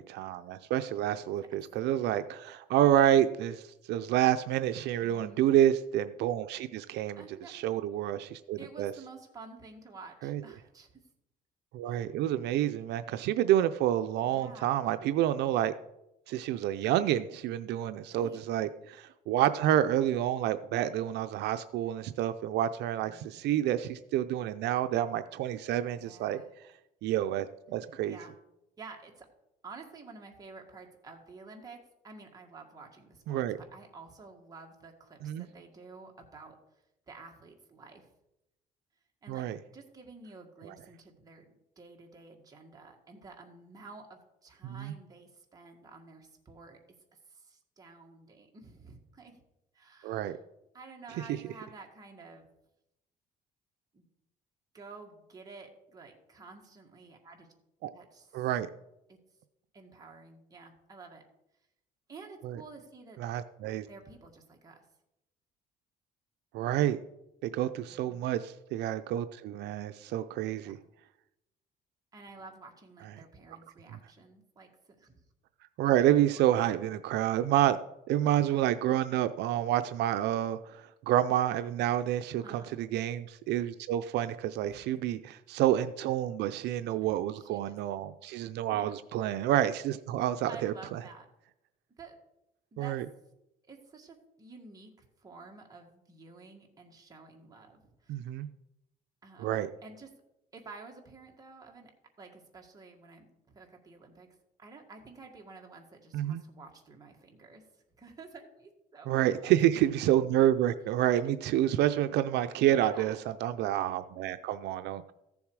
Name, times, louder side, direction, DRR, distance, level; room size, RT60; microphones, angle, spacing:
voice 1, 0.0-8.9 10.2-10.4 11.7-15.7 16.3-26.4 27.0-28.2 33.3-33.6 35.2-35.5 39.3-39.6 40.6-40.7 44.6-44.9 50.0-50.4 57.8-57.9 58.3-58.7 62.4-62.6 63.2-63.9 66.5-67.0 67.4-70.8 75.8-77.8 78.1-91.0 92.8-93.0 98.1-98.5 99.4-99.7 106.1-106.4 109.1-115.1, right 12 dB, 80° right, 10 dB, 0.5 m, -28 dB
voice 2, 5.0-5.5 7.2-7.6 8.6-11.1 11.9-12.1 14.2-14.7 18.1-18.4 23.0-23.6 26.0-26.5 28.1-28.3 28.8-29.3 29.6-31.8 32.0-33.5 33.7-36.6 37.1-38.1 39.2-46.8 47.3-49.4 49.7-50.4 50.7-52.5 53.9-54.1 54.7-57.5 57.9-58.5 59.1-59.2 59.7-61.2 62.1-63.2 63.9-64.9 67.9-68.3 70.6-70.7 72.1-74.7 75.0-75.1 82.4-82.8 84.6-84.9 87.0-87.7 88.7-88.9 90.5-91.3 92.0-92.2 92.7-93.0 93.7-94.9 95.2-98.4 99.2-100.1 100.5-101.9 102.2-104.3 104.6-107.7 108.0-109.6 112.5-113.2, right 4 dB, 20° right, 1 dB, 1.7 m, -51 dB
14.5 x 7.1 x 4.8 m, 0.88 s
cardioid pair, 140°, 17 cm